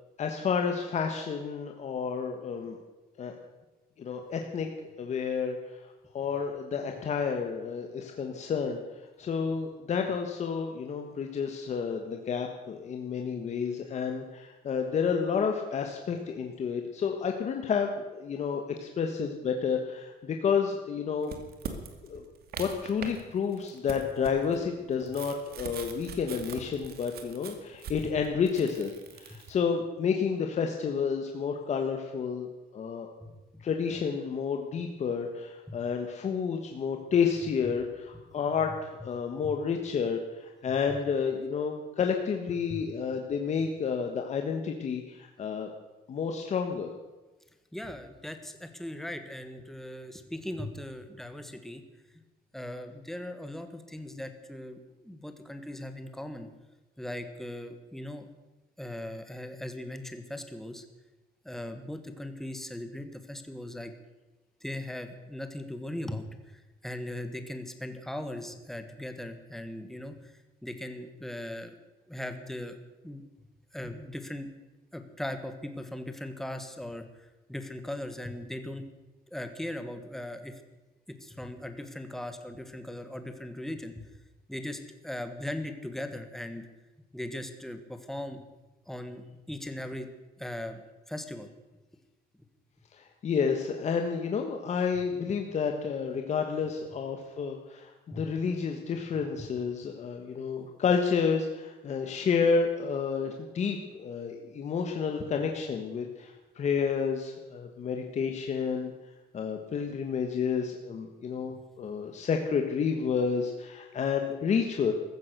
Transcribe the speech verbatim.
As far as fashion or um, uh, you know ethnic wear or the attire uh, is concerned, so that also you know bridges uh, the gap in many ways, and uh, there are a lot of aspect into it. So I couldn't have you know expressed it better, because you know what truly proves that diversity does not uh, weaken a nation, but you know it enriches it. So making the festivals more colorful, uh, tradition more deeper, and foods more tastier, art uh, more richer, and uh, you know collectively uh, they make uh, the identity uh, more stronger. Yeah, that's actually right. And uh, speaking of the diversity, uh, there are a lot of things that uh, both the countries have in common. Like, uh, you know, uh, a- as we mentioned, festivals, uh, both the countries celebrate the festivals like they have nothing to worry about. And uh, they can spend hours uh, together, and, you know, they can uh, have the uh, different uh, type of people from different castes or different colors, and they don't uh, care about uh, if it's from a different caste or different color or different religion. They just uh, blend it together, and they just uh, perform on each and every uh, festival. Yes, and you know, I believe that uh, regardless of uh, the religious differences, uh, you know, cultures uh, share a deep uh, emotional connection with prayers, uh, meditation, uh, pilgrimages, um, you know, uh, sacred rivers, and ritual.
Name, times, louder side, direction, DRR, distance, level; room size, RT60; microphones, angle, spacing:
voice 1, 0.2-2.8 3.2-3.3 4.0-4.7 5.0-5.8 6.1-8.8 9.2-21.3 21.6-22.2 22.6-32.5 32.7-33.1 33.6-45.7 46.1-46.9 92.9-108.9 109.3-114.9, left 6 dB, 40° left, 4 dB, 1.3 m, -30 dB
sound 1, 21.2-23.2 23.5-29.5, right 7 dB, 65° right, 2.2 m, -42 dB
voice 2, 47.7-51.8 52.5-56.5 57.0-58.3 58.8-60.8 61.4-63.9 64.6-71.8 72.1-72.8 73.0-73.2 73.7-74.5 74.9-78.8 79.3-80.6 81.1-84.0 84.5-86.7 87.1-88.4 88.9-90.1 90.4-90.8 91.1-91.5 98.1-98.2, left 1 dB, ahead, 8 dB, 1.4 m, -39 dB
15.0 x 14.0 x 6.7 m, 1.2 s
cardioid pair, 160°, 17 cm